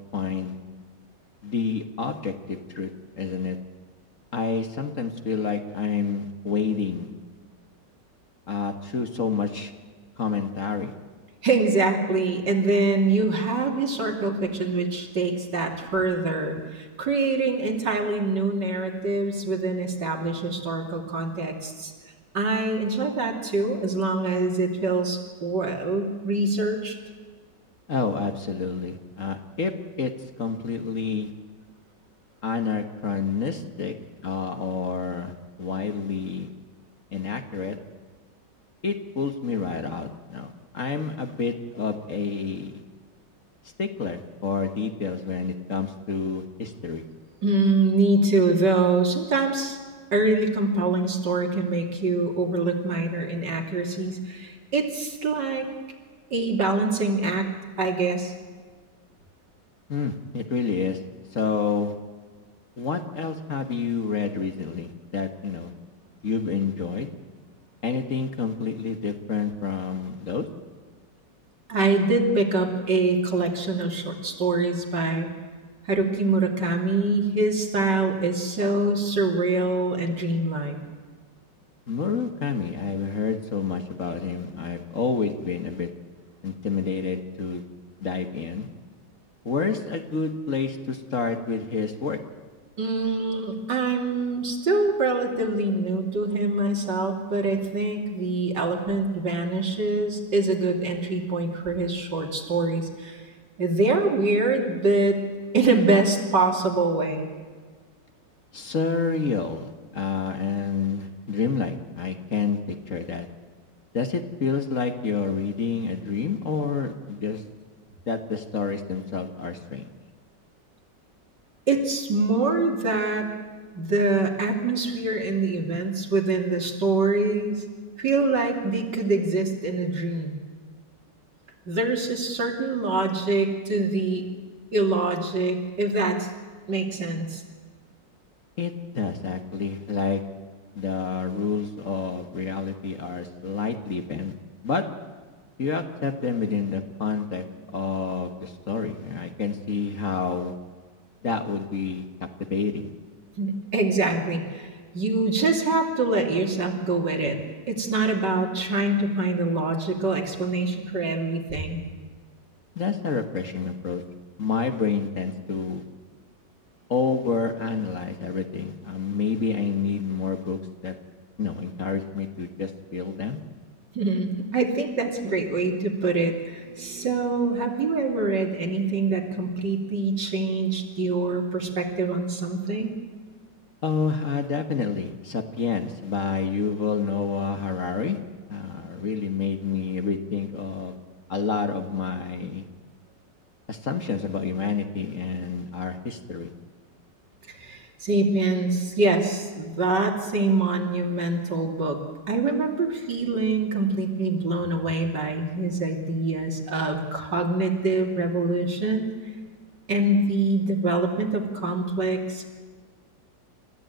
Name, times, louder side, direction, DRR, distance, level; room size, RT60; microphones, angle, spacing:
voice 1, 0.1-0.6 1.4-3.6 4.3-7.1 8.5-9.7 10.2-10.9 27.9-29.7 30.0-30.1 30.4-31.3 32.4-33.9 34.2-36.5 37.1-37.8 38.8-42.7 43.8-47.0 59.9-61.0 61.3-61.9 62.8-65.7 66.2-67.1 67.8-70.5 81.9-85.9 86.4-87.6 88.0-88.7 89.4-92.2 108.5-113.3 113.9-117.4 118.1-119.9 138.6-140.2 140.7-144.3 144.6-144.8 145.6-147.4 147.7-150.5 151.2-152.0 152.4-152.9 162.7-164.0 164.4-165.8 166.9-170.9 171.4-173.4 183.8-188.2 188.5-190.9 191.3-192.6 193.7-196.5, left 5 dB, 45° left, 7 dB, 1.6 m, -28 dB
voice 2, 11.4-21.9 22.3-27.0 47.4-49.8 50.1-55.7 56.3-58.3 71.7-75.3 75.8-80.8 92.8-103.2 103.6-105.2 105.5-107.3 121.7-123.3 123.7-127.6 128.0-130.4 131.7-134.2 134.7-136.3 136.7-137.4 153.4-157.4 157.7-161.8 173.9-183.0 197.5-202.0 202.3-209.1 209.9-212.5, right 3 dB, 70° right, 2 dB, 3.3 m, -24 dB
29.0 x 14.5 x 9.1 m, 1.5 s
omnidirectional pair, 1.9 m